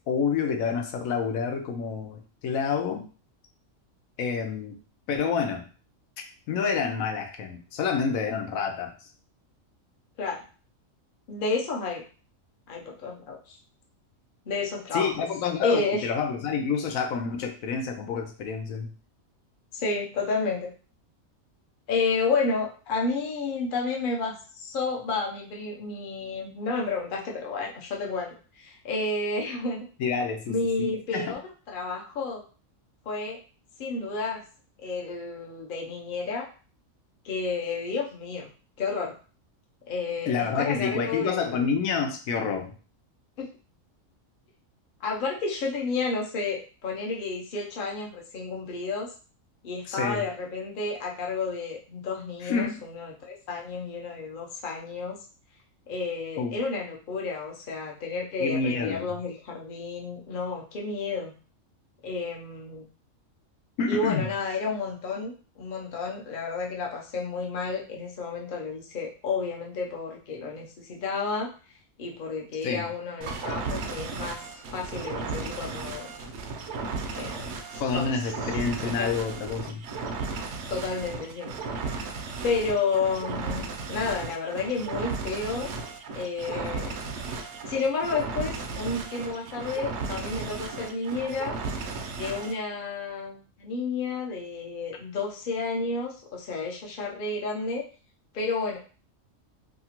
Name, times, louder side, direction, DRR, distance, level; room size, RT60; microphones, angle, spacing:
voice 1, 0.1-3.1 4.2-4.8 5.1-5.7 6.5-9.1 14.9-18.9 30.0-31.4 40.3-42.7 49.9-50.2 52.4-52.8 56.4-56.6 58.4-59.2 63.8-64.3 72.6-72.9 77.8-79.8, left 5 dB, 85° left, 3 dB, 1.0 m, -28 dB
voice 2, 11.3-12.0 12.7-13.6 14.5-15.1 15.6-16.0 19.7-20.7 21.9-29.8 30.5-31.4 31.7-32.4 33.1-33.4 33.8-34.4 34.8-36.5 37.2-38.5 38.8-39.2 39.9-41.7 43.4-43.5 45.0-49.1 49.6-55.2 55.9-61.3 62.0-62.8 63.9-71.5 72.0-74.4 74.7-76.1 77.2-78.1 78.8-79.1 80.7-81.5 82.4-85.7 86.1-86.9 87.6-91.6 92.1-97.8 98.3-98.8, left 4 dB, 50° left, -1 dB, 0.7 m, -31 dB
sound 1, 73.2-92.6, right 4 dB, 65° right, 0.7 m, -35 dB
2.8 x 2.4 x 2.8 m, 0.37 s
omnidirectional pair, 1.4 m